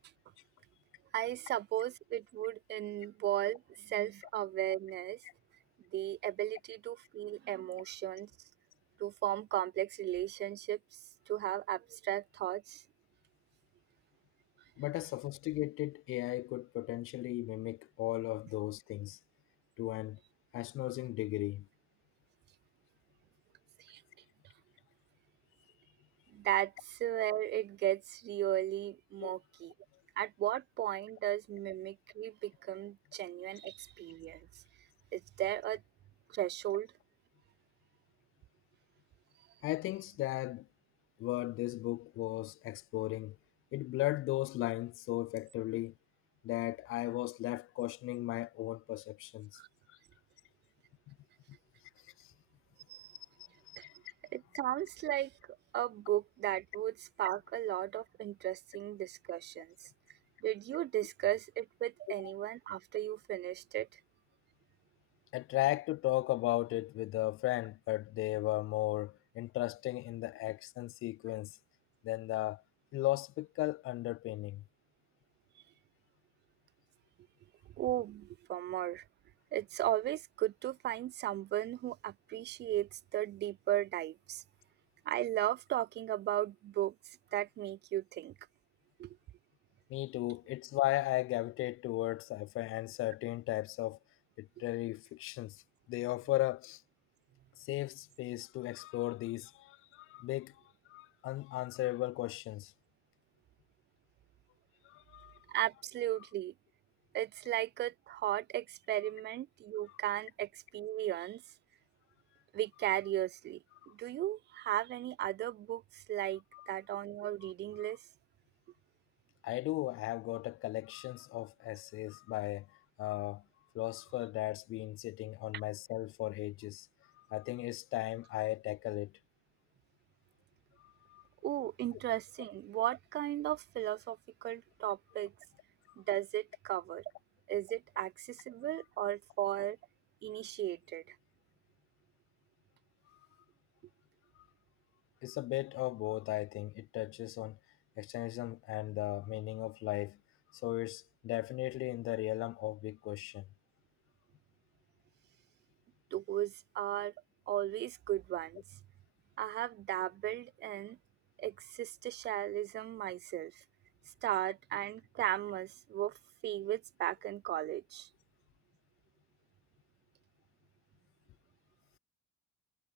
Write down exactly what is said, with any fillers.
I suppose it would involve self awareness, the ability to feel emotions, to form complex relationships, to have abstract thoughts. But a sophisticated A I could potentially mimic all of those things to an astonishing degree. That's where it gets really murky. At what point does mimicry become genuine experience? Is there a threshold? I think that what this book was exploring, it blurred those lines so effectively that I was left questioning my own perceptions. It sounds like a book that would spark a lot of interesting discussions. Did you discuss it with anyone after you finished it? I tried to talk about it with a friend, but they were more interested in the action sequence than the philosophical underpinning. Oh, bummer. It's always good to find someone who appreciates the deeper dives. I love talking about books that make you think. Me too. It's why I gravitate towards sci-fi and certain types of literary fictions. They offer a safe space to explore these big, unanswerable questions. Absolutely. It's like a thought experiment you can experience vicariously. Do you have any other books like that on your reading list? I do. I have got a collections of essays by a philosopher that's been sitting on my shelf for ages. I think it's time I tackle it. Oh, interesting. What kind of philosophical topics does it cover? Is it accessible or for initiated? It's a bit of both, I think. It touches on existentialism and the meaning of life. So it's definitely in the realm of big question. Those are always good ones. I have dabbled in existentialism myself. Start and Camus were favorites back in college.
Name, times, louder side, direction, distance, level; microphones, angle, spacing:
voice 1, 1.1-5.2 5.9-8.3 9.0-10.8 11.3-12.8 23.8-24.0 26.3-29.7 30.2-34.4 35.1-35.8 36.3-36.9 49.6-49.7 52.9-53.2 53.7-53.9 54.3-55.3 55.7-56.9 57.2-59.7 60.4-64.0 77.8-79.0 79.5-84.4 85.1-86.9 87.3-88.3 89.0-89.2 105.5-106.5 107.1-111.4 112.5-113.6 113.9-118.0 131.4-135.3 136.0-137.0 137.5-139.8 140.2-141.2 156.1-157.1 157.5-158.6 159.4-161.0 161.4-163.5 164.2-166.1 166.4-168.1, right 13 dB, 55° right, 0.5 m, -35 dB
voice 2, 14.8-19.2 19.8-20.2 20.5-21.7 29.2-29.3 39.6-40.7 41.2-43.4 43.7-45.9 46.4-49.6 51.1-51.2 52.2-52.3 53.7-53.9 65.3-71.6 72.0-72.6 72.9-74.6 89.9-94.0 94.4-95.6 95.9-96.8 97.6-100.5 100.9-102.7 104.8-105.4 116.5-116.7 117.4-117.5 117.8-117.9 119.4-122.7 123.0-123.4 123.7-126.9 127.2-129.1 130.8-131.2 131.9-132.0 145.2-147.6 148.0-150.2 150.6-153.4, left 17 dB, 75° left, 1.3 m, -36 dB
cardioid pair, 110°, 21 cm